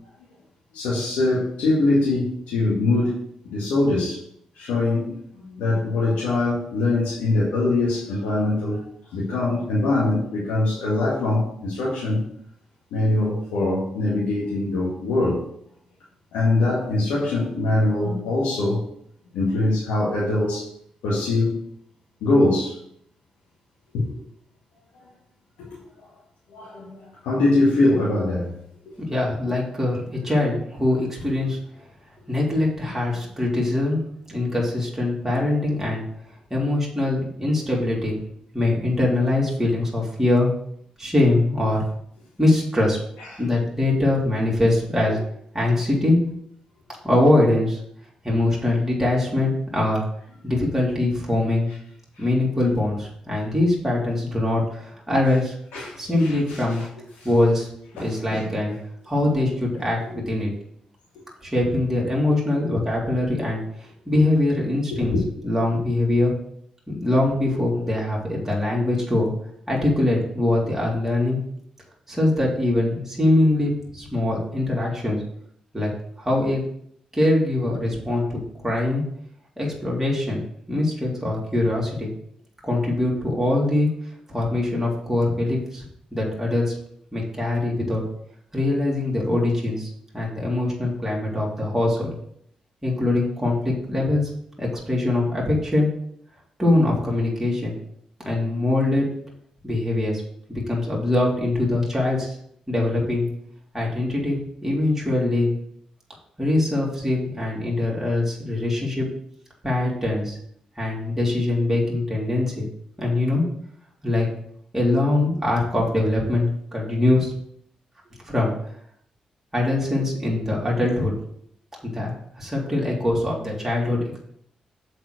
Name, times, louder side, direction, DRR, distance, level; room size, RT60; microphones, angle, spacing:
voice 1, 0.7-3.2 3.5-4.2 4.5-8.8 9.1-12.2 12.9-15.4 16.3-18.8 19.3-20.7 21.0-21.6 22.2-22.8 23.9-24.2 25.6-26.1 26.5-28.5 43.3-43.4 52.2-52.3 55.7-56.9 58.0-58.5 60.1-60.2 64.9-65.2, left 2 dB, 85° left, -7 dB, 1.9 m, -23 dB
voice 2, 29.0-31.6 32.3-34.0 34.3-36.0 36.5-38.2 38.5-40.5 41.0-41.8 42.4-43.0 43.4-45.2 45.5-46.2 47.0-47.8 48.2-50.0 50.4-51.7 52.2-55.6 56.0-56.8 57.2-57.7 58.0-58.8 59.1-60.5 61.4-65.1 65.4-66.3 66.9-69.3 69.7-71.4 72.1-75.2 75.7-75.9 76.2-76.6 77.1-79.0 79.6-80.4 80.7-82.1 82.6-83.9 84.3-85.9 86.1-86.8 87.1-88.0 88.5-92.1 92.8-94.3 94.6-95.9 96.6-97.8 98.2-99.1 99.6-100.2 100.5-102.4 102.7-103.3 103.7-105.6 106.4-109.1 109.6-110.4 110.8-112.7 113.0-113.5 114.0-114.3 114.7-117.3 118.3-118.5 119.5-121.1 121.8-124.0, left 2 dB, 10° right, -4 dB, 3.5 m, -22 dB
6.8 x 4.3 x 6.5 m, 0.68 s
hypercardioid pair, 45°, 2 cm